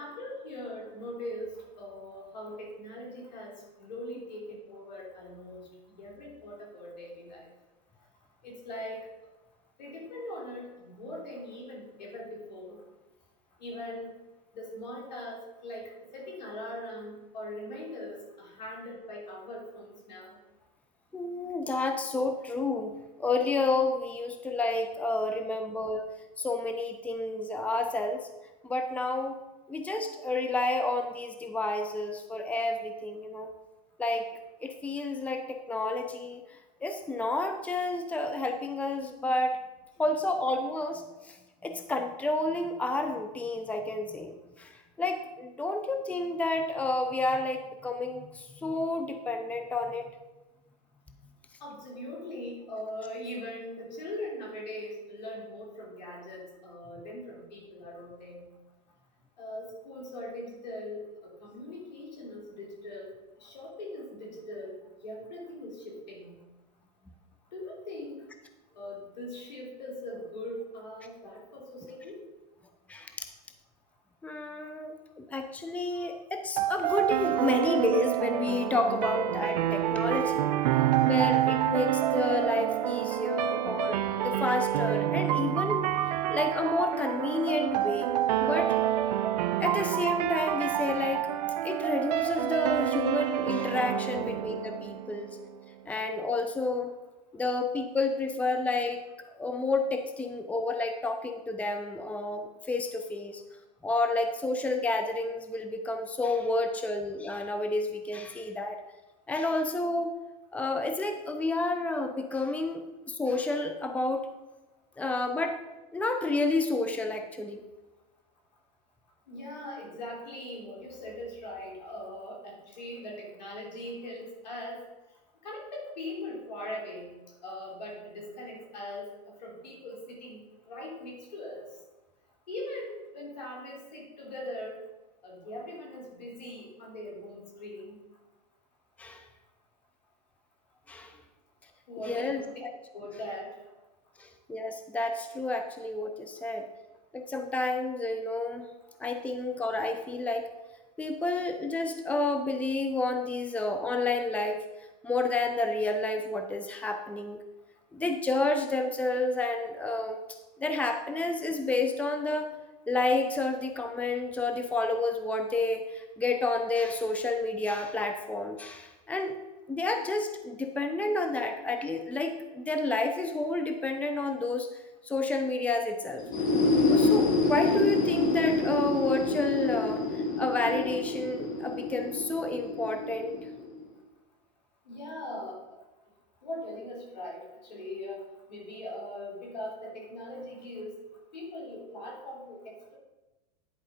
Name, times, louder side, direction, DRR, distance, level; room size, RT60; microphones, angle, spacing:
voice 1, 0.0-7.5 8.4-9.0 9.8-12.8 13.6-14.1 14.5-20.4 51.6-58.5 59.4-64.7 65.0-66.4 67.5-68.2 68.7-72.2 94.1-94.4 119.3-124.8 125.4-127.1 127.4-130.4 130.7-131.6 132.5-134.8 135.2-138.0 141.9-142.5 142.9-143.6 184.8-185.8 186.4-190.9 191.3-193.0, left 1 dB, 85° left, -2 dB, 3.2 m, -41 dB
voice 2, 21.1-26.1 26.4-28.3 28.6-29.4 29.7-33.5 34.0-34.3 34.6-36.4 36.8-39.6 40.0-41.4 41.6-50.1 72.9-73.1 74.2-80.5 80.8-85.9 86.3-88.1 88.4-88.7 89.6-91.3 91.6-95.4 95.9-96.9 97.3-99.0 99.4-103.4 103.8-108.8 109.3-110.1 110.5-112.8 113.1-114.3 115.0-115.6 115.9-117.6 139.0-139.2 140.9-141.2 142.0-142.7 144.2-146.7 147.1-148.7 149.0-150.5 151.0-154.6 155.0-157.4 157.9-162.5 162.9-169.3 169.7-174.7 175.0-176.2 176.9-183.4, left 2 dB, 5° left, 6 dB, 0.7 m, -30 dB
sound 1, 76.6-95.5, right 12 dB, 75° right, 0.5 m, -28 dB
sound 2, 176.2-183.8, left 3 dB, 40° left, 1.7 m, -27 dB
10.5 x 4.8 x 5.1 m, 1.1 s
hypercardioid pair, 115°, 21 cm